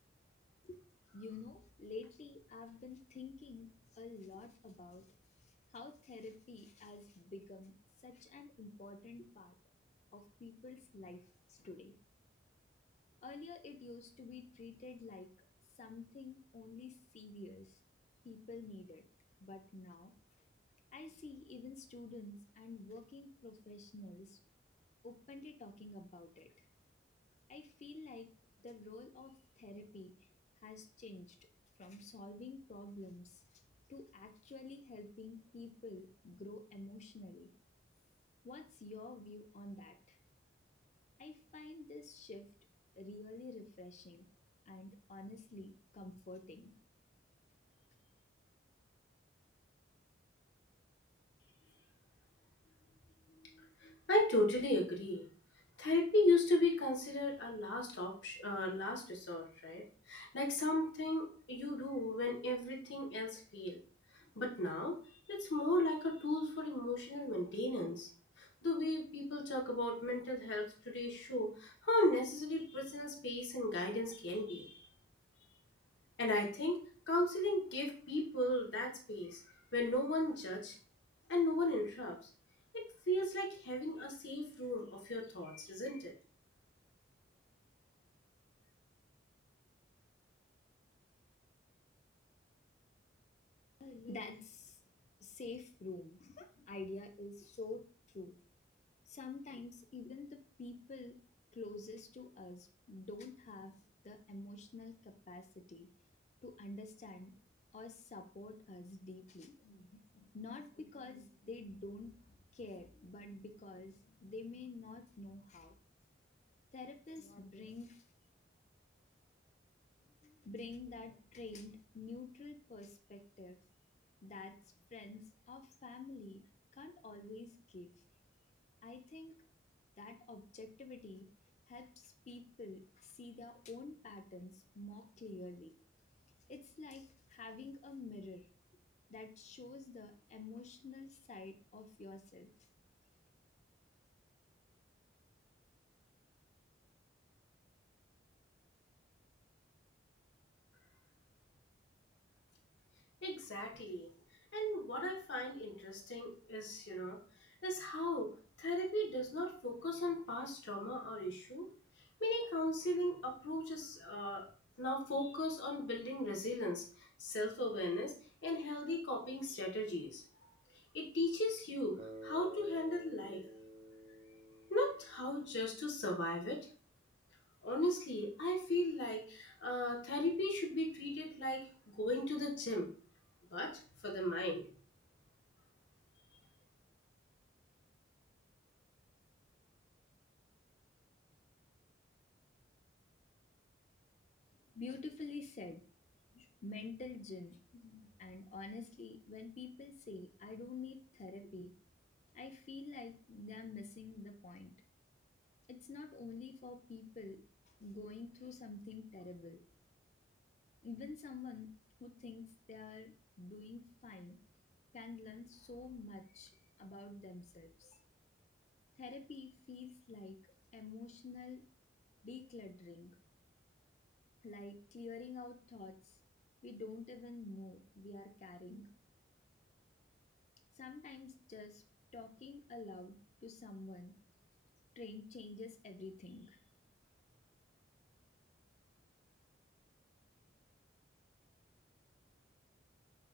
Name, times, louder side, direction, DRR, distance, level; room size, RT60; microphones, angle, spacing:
voice 1, 1.1-5.1 5.7-7.7 8.0-9.6 10.1-11.2 11.5-11.9 13.2-15.3 15.8-17.8 18.2-19.1 19.4-20.1 20.9-24.4 25.0-26.5 27.5-28.3 28.6-30.1 30.6-31.4 31.8-33.4 33.9-37.5 38.4-40.2 41.2-42.5 43.0-44.3 44.7-46.8 93.8-94.8 95.2-97.8 98.1-98.4 99.1-101.1 101.5-105.9 106.4-107.3 107.7-115.8 116.7-118.0 120.2-123.6 124.2-124.6 124.9-126.4 126.8-127.9 128.8-129.3 130.0-131.3 131.7-135.7 136.5-138.4 139.1-142.5 194.7-195.8 196.3-201.7 202.3-204.7 205.7-207.4 207.8-209.6 210.8-211.7 212.0-214.4 214.9-216.5 216.8-218.0 219.0-220.4 220.7-221.6 222.2-223.2 224.4-226.0 226.6-228.9 230.8-231.8 232.1-234.2 235.0-236.6, left 3 dB, 35° left, 7 dB, 0.4 m, -50 dB
voice 2, 53.8-55.3 55.8-63.8 64.4-65.0 65.3-68.1 68.4-74.8 76.2-76.8 77.1-79.4 79.7-80.8 81.3-82.1 82.7-86.1 153.2-154.1 154.5-157.2 157.6-158.3 158.6-161.7 162.2-164.4 164.8-166.8 167.2-168.1 168.4-170.2 170.9-173.4 174.7-176.7 177.6-181.7 182.0-182.9 183.5-183.7 184.0-184.6, left 1 dB, 75° left, 0 dB, 0.9 m, -36 dB
Bass guitar, 172.0-176.0, right 1 dB, 30° right, 0.4 m, -53 dB
5.7 x 2.2 x 2.4 m, 0.41 s
head